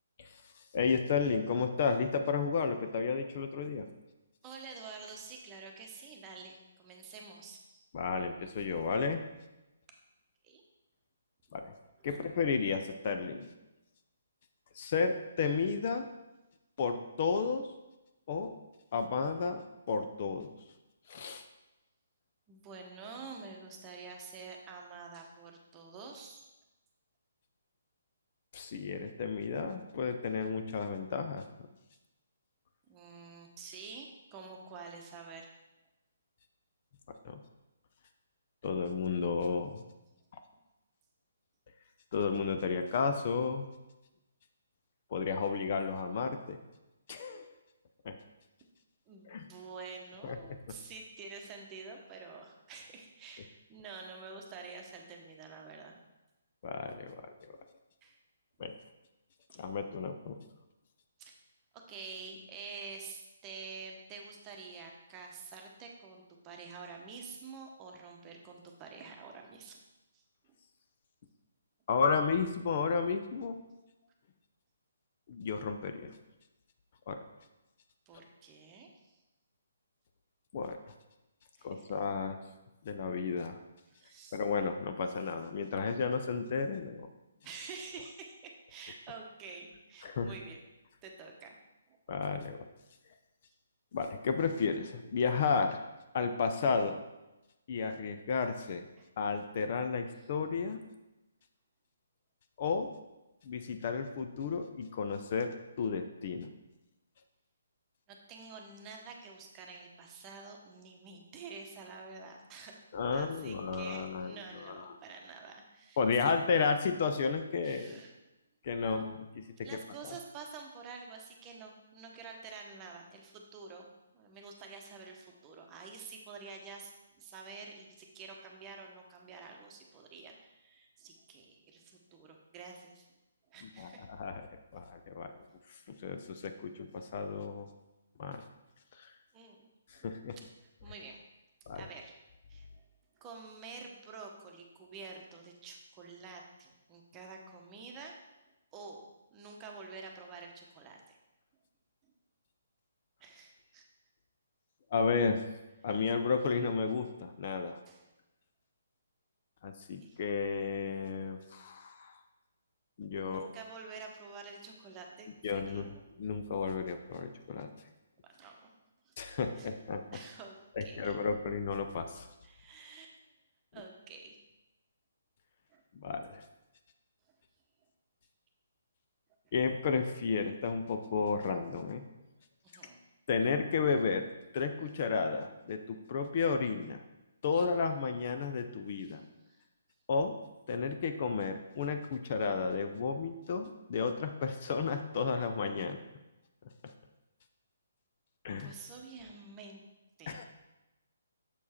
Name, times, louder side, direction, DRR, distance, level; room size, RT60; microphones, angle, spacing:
voice 1, 0.7-3.9 7.9-9.2 11.5-11.7 12.0-13.5 14.7-16.1 16.8-17.6 18.3-18.5 18.9-20.5 21.1-21.4 28.5-31.5 37.1-37.4 38.6-39.8 42.1-43.7 45.1-46.6 47.1-47.5 48.0-48.2 49.3-49.5 50.2-50.4 56.6-57.5 58.6-58.8 59.5-60.4 71.9-73.6 75.3-76.1 77.1-77.2 80.5-80.8 81.6-82.4 82.8-83.6 84.3-87.1 90.0-90.3 92.1-92.7 93.9-95.8 96.1-97.0 97.7-98.9 99.2-100.8 102.6-102.9 103.4-105.5 105.8-106.5 112.9-114.8 116.0-118.0 118.6-119.7 120.0-120.1 133.6-134.5 134.7-135.4 135.7-137.7 138.2-138.4 139.0-139.1 139.9-140.4 141.7-141.8 154.9-155.4 155.8-157.8 159.6-162.1 163.0-163.5 165.4-165.9 166.2-167.7 169.2-170.0 170.8-172.3 175.9-176.4 179.5-182.0 183.3-184.2 184.5-187.0 187.4-189.2 190.1-190.4 190.7-196.0 198.4-198.7 200.3-200.4, left 5 dB, 45° left, 7 dB, 0.5 m, -32 dB
voice 2, 4.4-7.9 10.4-10.6 12.0-12.2 22.5-26.5 32.9-35.6 49.1-55.9 58.0-58.2 59.5-59.6 61.2-61.4 61.7-69.8 70.1-70.2 78.1-79.2 81.6-81.9 83.9-84.4 87.4-90.6 91.0-91.6 91.9-92.0 99.0-99.1 100.2-100.3 108.1-112.8 113.1-116.3 117.6-118.1 118.8-119.1 119.6-133.1 133.5-134.1 139.3-140.1 140.8-141.2 141.7-142.2 142.5-142.9 143.1-148.2 148.7-151.2 152.0-152.1 153.2-153.8 157.9-158.1 160.0-160.2 163.2-166.0 168.2-168.8 169.0-169.2 169.5-169.7 170.1-171.2 172.4-173.2 173.7-174.4 175.7-175.8 182.6-183.0 187.5-187.7 189.1-189.6 198.6-199.8 200.2-200.4, right 4 dB, 25° right, 2 dB, 0.9 m, -48 dB
7.1 x 4.6 x 4.3 m, 1.0 s
figure-of-eight pair, 145°, 0 cm